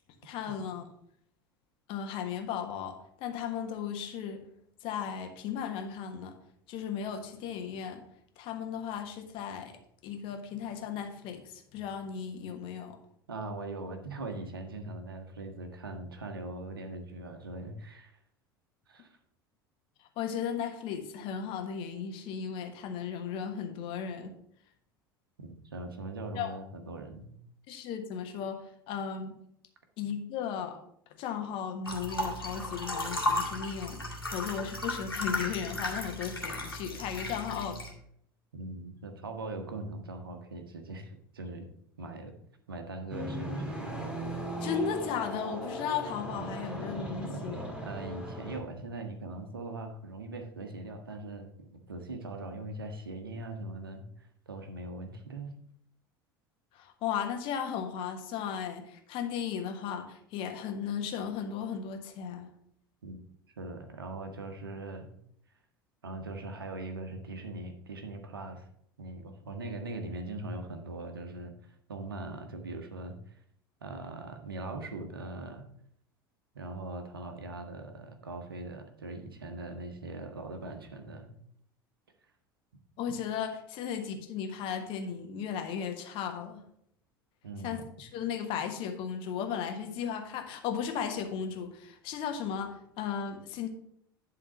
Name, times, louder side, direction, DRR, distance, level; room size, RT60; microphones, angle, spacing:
voice 1, 0.2-0.8 1.9-4.4 4.8-6.3 6.7-8.0 8.4-9.8 10.0-13.0 20.2-24.3 26.3-26.6 27.7-29.4 30.0-30.8 31.2-34.0 34.3-37.8 44.6-47.7 56.7-62.5 83.0-86.6 87.6-93.7, left 7 dB, 45° left, 5 dB, 1.4 m, -36 dB
voice 2, 13.3-18.1 18.9-19.2 25.4-27.3 38.5-41.7 42.0-42.3 42.7-43.9 47.8-55.6 63.0-63.2 63.6-65.1 66.0-68.7 69.0-73.4 73.8-75.7 76.5-81.3 87.4-87.7, right 2 dB, 75° right, 6 dB, 1.2 m, -41 dB
sound 1, 31.8-37.9, left 1 dB, 85° left, 1.9 m, -35 dB
sound 2, 43.1-48.6, equal, 10° right, 2.0 m, -38 dB
11.0 x 3.9 x 6.0 m, 0.71 s
figure-of-eight pair, 75°, 12 cm